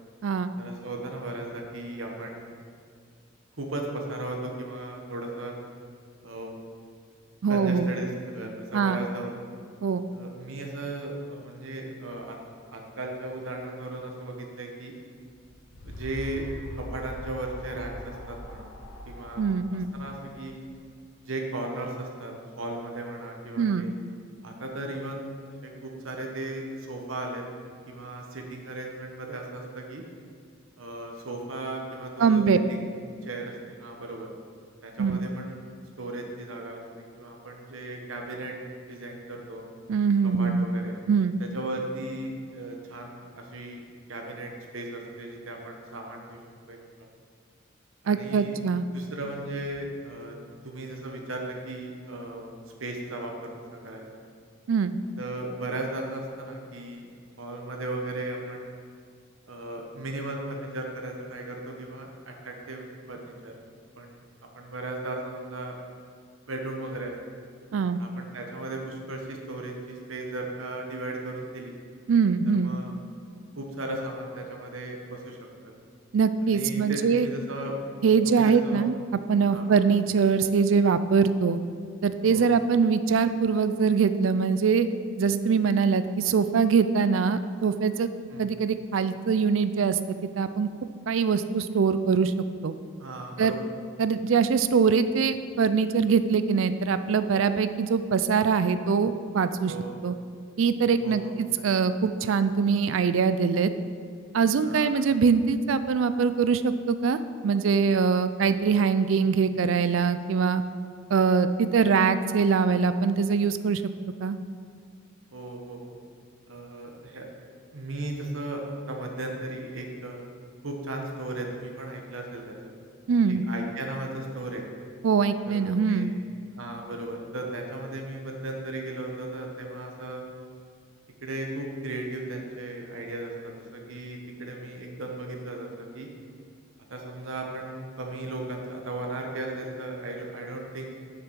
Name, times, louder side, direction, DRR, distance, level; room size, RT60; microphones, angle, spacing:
voice 1, 0.6-2.5 3.6-5.6 6.2-6.5 7.5-9.3 10.1-12.4 12.7-14.9 15.8-16.5 16.8-18.8 19.1-19.5 19.9-20.6 21.2-23.9 24.4-27.4 27.9-30.0 30.8-32.9 33.2-33.5 33.8-34.3 34.8-35.7 36.0-38.5 38.8-39.6 40.4-41.0 41.4-43.8 44.1-46.4 46.7-46.8 48.0-48.6 48.9-50.3 50.6-52.5 52.8-54.2 55.2-57.1 57.4-58.8 59.5-63.5 64.0-64.2 64.5-65.8 66.5-67.1 68.0-71.7 72.6-72.9 73.6-75.4 75.6-75.7 76.5-77.8 78.2-78.8 79.5-79.6 82.3-82.5 88.3-88.5 93.0-93.7 99.7-100.0 101.0-101.4 104.6-105.0 109.2-109.3 111.9-112.1 115.3-116.0 116.5-117.3 117.7-120.3 120.6-122.7 123.5-124.6 125.5-126.1 126.6-130.2 131.2-136.1 136.9-141.0, right 2 dB, 90° right, 2 dB, 1.2 m, -36 dB
voice 2, 7.4-7.9 8.7-9.0 9.8-10.1 19.4-19.9 23.6-23.9 32.2-32.6 35.0-35.2 39.9-40.7 41.1-41.4 48.1-48.9 54.7-55.0 67.7-68.0 72.1-72.7 76.1-77.3 78.0-78.9 79.3-81.6 82.0-84.9 85.2-88.1 88.4-90.7 91.1-92.3 92.6-92.8 93.4-93.5 94.0-99.7 100.0-100.1 100.6-103.7 104.3-107.2 107.4-110.6 111.1-113.8 114.2-114.4 123.1-123.4 125.0-126.1, right 5 dB, 75° right, 12 dB, 0.4 m, -23 dB
sound 1, 15.2-20.8, left 1 dB, 80° left, 1.3 m, -42 dB
6.9 x 6.7 x 6.3 m, 2.1 s
head